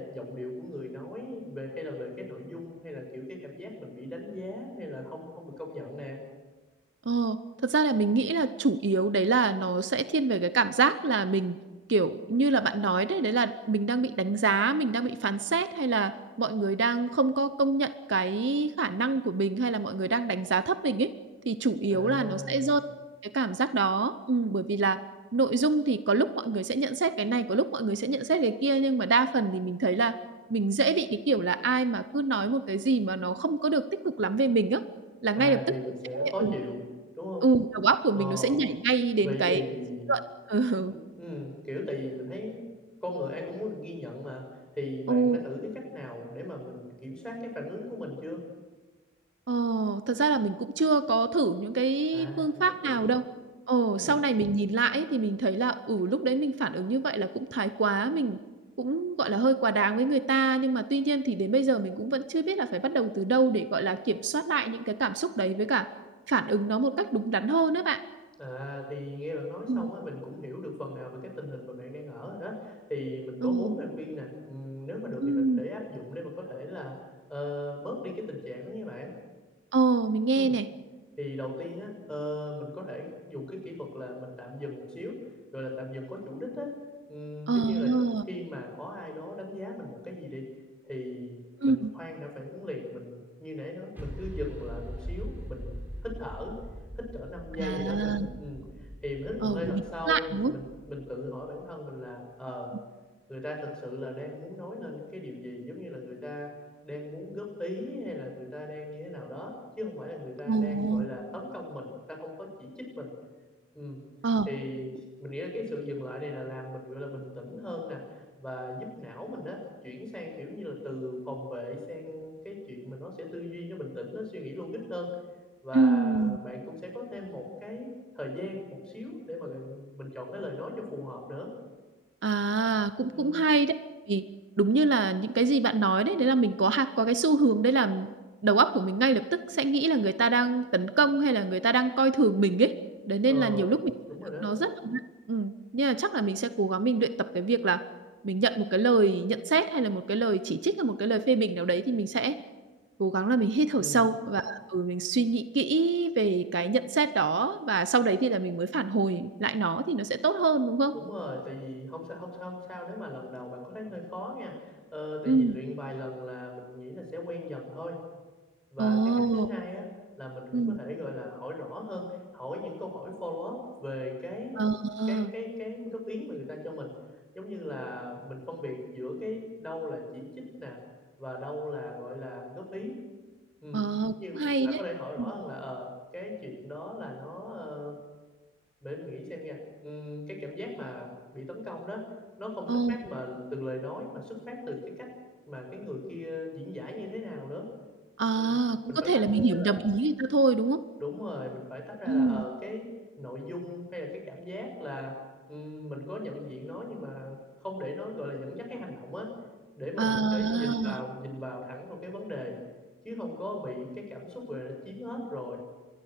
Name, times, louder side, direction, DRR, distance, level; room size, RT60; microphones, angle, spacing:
voice 1, 0.0-6.2 21.9-22.7 35.3-36.8 37.2-37.5 38.1-38.6 39.2-40.1 40.7-42.6 43.0-48.4 52.1-52.5 52.8-53.1 53.9-54.1 68.4-77.0 77.3-79.1 80.3-80.6 81.2-85.1 85.5-86.7 87.1-87.9 88.3-90.5 90.8-91.4 91.6-96.6 97.0-98.6 99.0-102.7 103.3-106.5 106.8-113.1 113.7-114.0 114.5-118.0 118.4-125.1 125.6-127.9 128.2-131.5 133.1-133.4 143.3-143.8 144.1-144.5 153.8-154.1 160.9-168.0 168.7-169.0 169.3-169.9 170.2-174.6 175.1-176.9 177.3-180.3 180.6-180.8 181.2-182.9 183.6-183.8 184.2-188.0 188.8-192.1 192.4-195.1 195.5-197.7 198.3-198.6 198.9-199.1 199.4-199.9 201.0-202.9 203.2-205.1 205.5-209.3 209.8-212.6 213.0-215.6, left 1 dB, 5° left, 1 dB, 7.0 m, -38 dB
voice 2, 7.1-7.4 7.6-11.6 11.9-21.1 21.5-22.8 23.2-25.0 25.3-30.1 30.5-34.8 35.2-35.6 36.1-36.5 37.4-39.6 40.1-40.2 40.5-40.9 45.1-45.4 49.5-53.2 53.7-58.4 58.8-65.9 66.3-68.0 69.7-69.9 73.4-73.8 75.2-75.6 79.7-80.7 87.5-88.2 91.6-91.9 97.6-98.3 99.4-100.5 110.5-111.1 114.2-114.5 125.7-126.4 132.2-133.7 134.1-134.2 134.6-138.1 138.4-142.7 143.1-143.9 144.4-145.0 145.3-147.1 147.3-147.8 148.2-152.3 153.0-160.9 165.3-165.6 168.8-169.5 170.5-170.8 174.6-175.3 183.7-184.8 192.7-193.0 198.2-198.8 199.0-200.8 202.1-202.4 210.0-211.0, right 4 dB, 70° right, 13 dB, 0.8 m, -26 dB
sound 1, 94.0-101.5, equal, 10° right, 4.6 m, -41 dB
26.0 x 21.0 x 6.6 m, 1.2 s
head